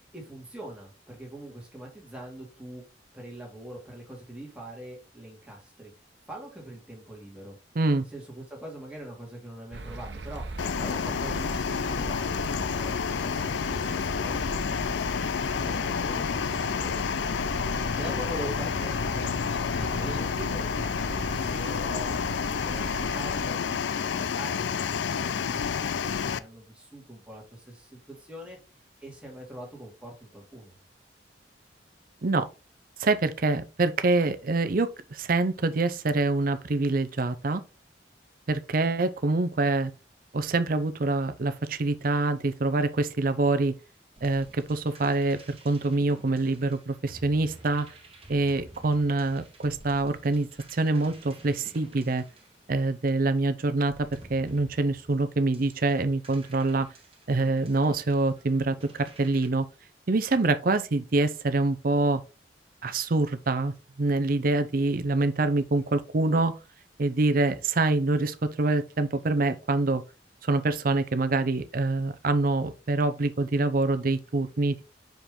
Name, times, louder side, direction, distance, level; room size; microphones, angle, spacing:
voice 1, 0.1-2.8 3.1-5.9 6.2-7.6 8.1-10.4 10.8-15.3 15.6-16.2 16.6-20.9 21.3-28.6 29.0-30.7, right 1 dB, 5° right, 2.3 m, -43 dB
sound 1, 9.7-23.5, right 2 dB, 75° right, 1.1 m, -38 dB
sound 2, 10.6-26.4, left 6 dB, 75° left, 0.4 m, -29 dB
voice 2, 33.0-37.6 38.5-39.9 40.3-43.7 44.2-47.9 48.3-52.2 52.7-56.9 57.3-59.7 60.1-62.2 62.8-66.6 67.0-70.0 70.4-74.8, right 2 dB, 50° right, 0.6 m, -25 dB
sound 3, 44.2-53.2 53.8-59.5, right 2 dB, 30° right, 1.5 m, -51 dB
5.2 x 5.0 x 3.8 m
head